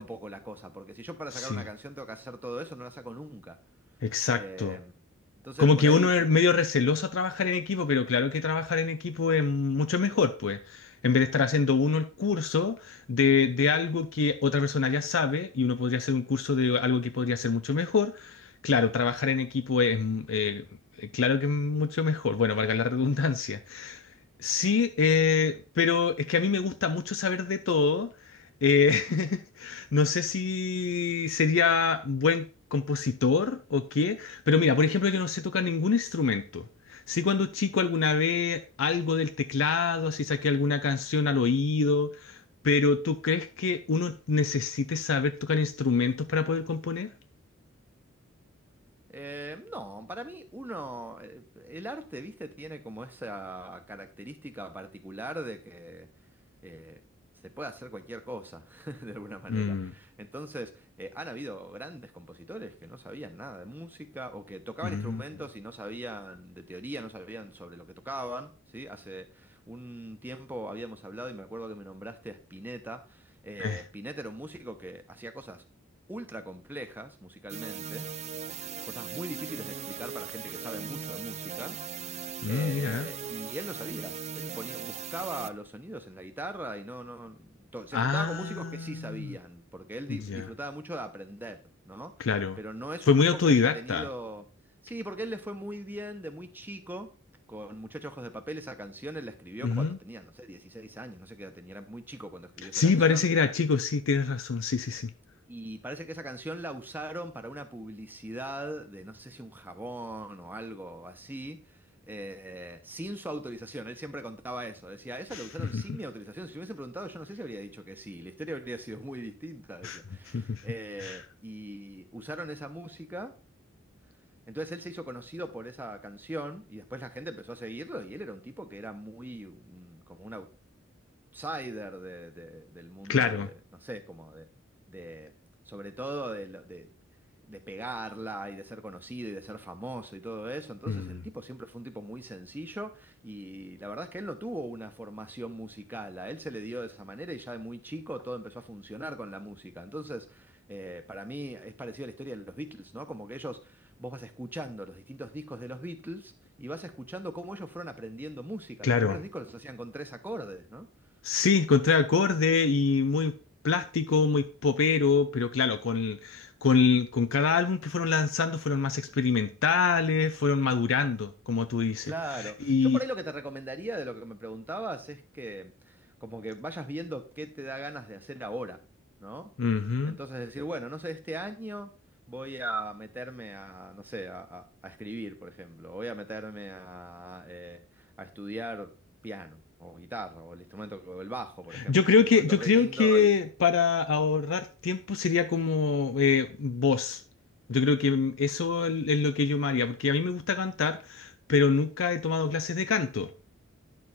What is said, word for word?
un poco la cosa, porque si yo para sacar sí. una canción tengo que hacer todo eso, no la saco nunca. Exacto. Eh, entonces, como que ahí... uno es medio receloso a trabajar en equipo, pero claro que trabajar en equipo es mucho mejor, pues. En vez de estar haciendo uno el curso de, de algo que otra persona ya sabe, y uno podría hacer un curso de algo que podría ser mucho mejor. Claro, trabajar en equipo es eh, claro que es mucho mejor. Bueno, valga la redundancia. Sí, eh, pero es que a mí me gusta mucho saber de todo. Eh, no sé si sería buen compositor o qué, pero mira, por ejemplo, yo no sé tocar ningún instrumento. Sí, cuando chico alguna vez algo del teclado, así saqué alguna canción al oído, pero ¿tú crees que uno necesite saber tocar instrumentos para poder componer? Eh, no, para mí uno, el arte, viste, tiene como esa característica particular de que eh, se puede hacer cualquier cosa, de alguna manera. Mm. Entonces, eh, han habido grandes compositores que no sabían nada de música o que tocaban mm. instrumentos y no sabían de teoría, no sabían sobre lo que tocaban, ¿sí? Hace un tiempo habíamos hablado y me acuerdo que me nombraste a Spinetta. Eh, Spinetta era un músico que hacía cosas ultra complejas musicalmente, cosas muy difíciles de explicar para gente que sabe mucho de música. Eh, y él no sabía, él ponía, buscaba los sonidos en la guitarra y no, no to, se juntaba ah, con músicos que sí sabían, porque él yeah. disfrutaba mucho de aprender, ¿no? Claro, pero no es fue muy autodidacta. Tenido... Sí, porque él le fue muy bien de muy chico, con Muchachos Ojos de Papel, esa canción él la escribió uh-huh. cuando tenía, no sé, dieciséis años, no sé qué edad tenía, era muy chico cuando escribió esa Sí, canción. Parece que era chico, sí, tienes razón, sí, sí, sí. Y parece que esa canción la usaron para una publicidad de no sé si un jabón o algo así, eh, sin su autorización. Él siempre contaba eso, decía, eso lo usaron sin mi autorización. Si me hubiesen preguntado, yo no sé si habría dicho que sí, la historia habría sido muy distinta. Eh, y usaron esa música, entonces él se hizo conocido por esa canción y después la gente empezó a seguirlo y él era un tipo que era muy um, como un outsider de, de, del mundo, claro. de, no sé, como de... de sobre todo de, de, de pegarla y de ser conocido y de ser famoso y todo eso. Entonces mm. el tipo siempre fue un tipo muy sencillo y la verdad es que él no tuvo una formación musical, a él se le dio de esa manera y ya de muy chico todo empezó a funcionar con la música. Entonces eh, para mí es parecido a la historia de los Beatles, ¿no? Como que ellos, vos vas escuchando los distintos discos de los Beatles y vas escuchando cómo ellos fueron aprendiendo música. Claro. Los primeros discos los hacían con tres acordes, ¿no? Sí, con tres acordes y muy... plástico, muy popero, pero claro, con, con, con cada álbum que fueron lanzando fueron más experimentales, fueron madurando, como tú dices. Claro. Y... Yo por ahí lo que te recomendaría de lo que me preguntabas es que como que vayas viendo qué te da ganas de hacer ahora, ¿no? Uh-huh. Entonces decir, bueno, no sé, este año voy a meterme a, no sé, a, a, a escribir, por ejemplo, voy a meterme a, eh, a estudiar piano o guitarra o el instrumento o el bajo, por ejemplo. Yo creo que yo creo que para ahorrar tiempo sería como eh, voz. Yo creo que eso es lo que yo me haría, porque a mí me gusta cantar, pero nunca he tomado clases de canto.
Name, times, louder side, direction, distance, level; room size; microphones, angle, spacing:
voice 1, 0.0-3.6 4.3-5.0 5.4-6.3 49.1-56.1 56.6-57.0 57.4-75.6 76.1-78.1 78.8-81.8 82.5-91.6 91.9-92.3 92.6-94.4 94.8-97.1 97.5-103.3 105.5-111.8 112.1-123.3 124.5-130.5 131.3-134.5 134.9-135.3 135.6-136.9 137.4-156.3 156.6-160.9 172.0-178.8 179.2-179.5 180.0-181.9 182.3-188.9 189.2-193.3, right 1 dB, 10° right, 1.0 m, -40 dB
voice 2, 1.3-1.6 4.0-4.8 5.6-20.6 21.0-24.1 24.4-47.1 59.5-59.9 64.8-65.2 73.6-73.8 82.4-83.1 87.9-89.3 90.1-90.5 92.2-92.6 93.1-94.1 99.6-100.0 102.7-105.1 115.3-115.4 115.7-115.8 119.8-120.0 120.3-120.6 121.0-121.2 133.1-133.5 140.9-141.1 158.8-159.2 161.2-163.4 163.6-173.0 179.6-180.2 191.7-197.2 197.7-203.4, left 5 dB, 70° left, 0.5 m, -25 dB
sound 1, 77.5-85.5, right 7 dB, 30° right, 0.4 m, -39 dB
10.0 x 6.7 x 4.1 m
head